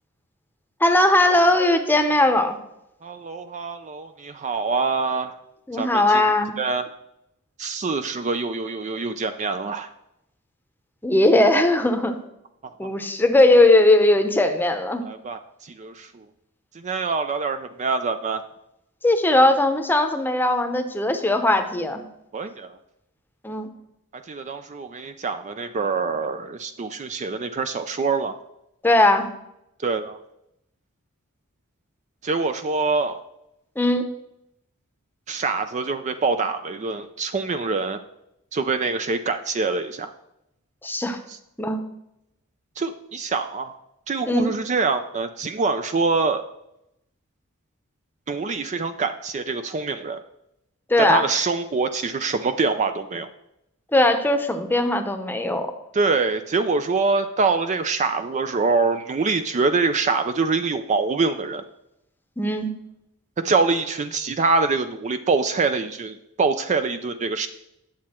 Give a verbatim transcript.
h e l l o h e l l o 又见面了。h e l l o h e l l o 你好啊，你好咱们今啊，天四十个又又又又又见面了。耶，五十个又又又又见面了。来吧，记着数。今天又要聊点什么呀？咱们继续聊咱们上次没聊完的哲学话题啊。可以啊。嗯，还记得当时我给你讲的那本儿鲁迅写的那篇小说吗？对啊。对的。结果说嗯，傻子就是被暴打了一顿，聪明人就被那个谁感谢了一下。啥什么？就你想啊，这个故事是嗯这样的，尽管说奴隶非常感谢这个聪明人，但他的对啊，生活其实什么变化都没有。对啊，就是什么变化都没有。对，结果说到了这个傻子的时候，奴隶觉得这个傻子就是一个有毛病的人，嗯，他叫了一群其他的这个奴隶暴菜了一顿，暴菜了一顿这个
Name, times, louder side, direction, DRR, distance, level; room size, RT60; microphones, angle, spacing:
voice 1, 0.8-2.6 5.7-6.6 11.0-12.2 12.8-15.1 19.0-22.0 23.4-23.7 28.8-29.3 33.8-34.1 40.8-41.2 41.6-41.8 44.3-44.6 50.9-51.2 53.9-55.7 62.4-62.7, left 1 dB, 10° left, 6 dB, 0.8 m, -19 dB
voice 2, 3.0-5.3 5.7-6.2 6.6-6.9 7.6-9.9 12.6-12.7 15.0-16.2 16.8-18.4 22.3-22.8 24.3-28.3 29.8-30.2 32.2-33.2 35.3-38.0 38.5-40.1 42.8-43.7 44.1-46.4 48.3-50.2 51.0-53.3 55.9-61.6 63.4-67.5, right 4 dB, 35° right, 9 dB, 0.4 m, -25 dB
9.6 x 7.2 x 4.4 m, 0.83 s
head